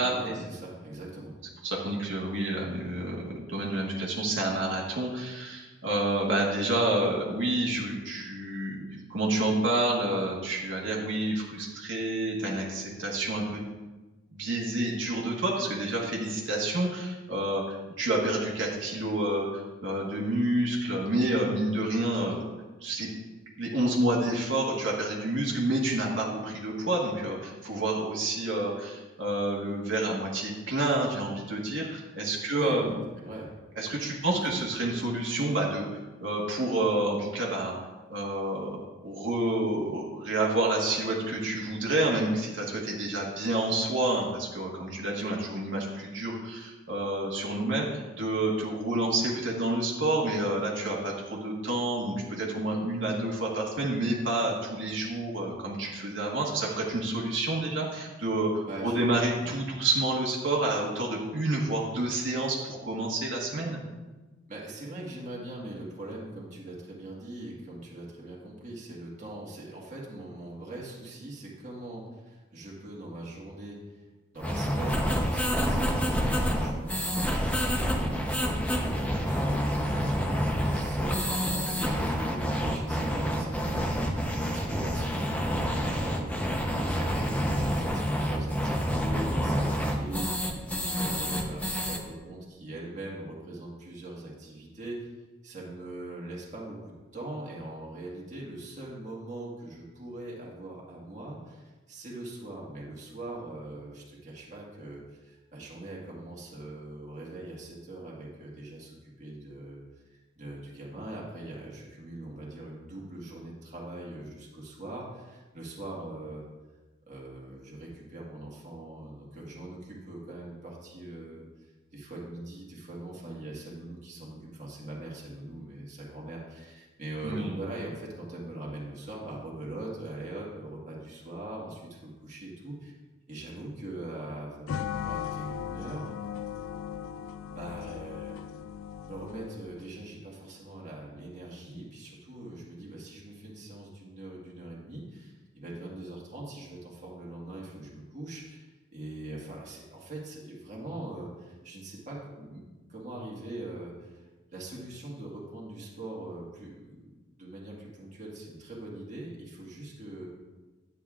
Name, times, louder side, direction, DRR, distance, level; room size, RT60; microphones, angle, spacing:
voice 1, 0.0-1.3 32.5-32.9 33.2-33.5 34.2-34.5 58.6-59.5 64.5-74.1 74.3-95.1 95.4-109.8 110.3-116.4 117.1-132.9 133.3-136.1 137.5-138.4 139.0-152.6 152.9-154.2 154.5-157.0 157.4-160.3, right 1 dB, 40° right, -4 dB, 1.6 m, -42 dB
voice 2, 1.6-13.7 14.3-22.4 22.8-23.1 23.6-32.9 33.8-35.9 36.2-37.8 38.1-63.8 81.9-82.0 127.2-127.5, right 1 dB, 75° right, -3 dB, 1.4 m, -29 dB
sound 1, 74.4-92.0, equal, 5° left, 0.7 m, -28 dB
sound 2, 134.7-139.8, left 8 dB, 85° left, 0.3 m, -37 dB
10.0 x 8.3 x 2.4 m, 1.2 s
head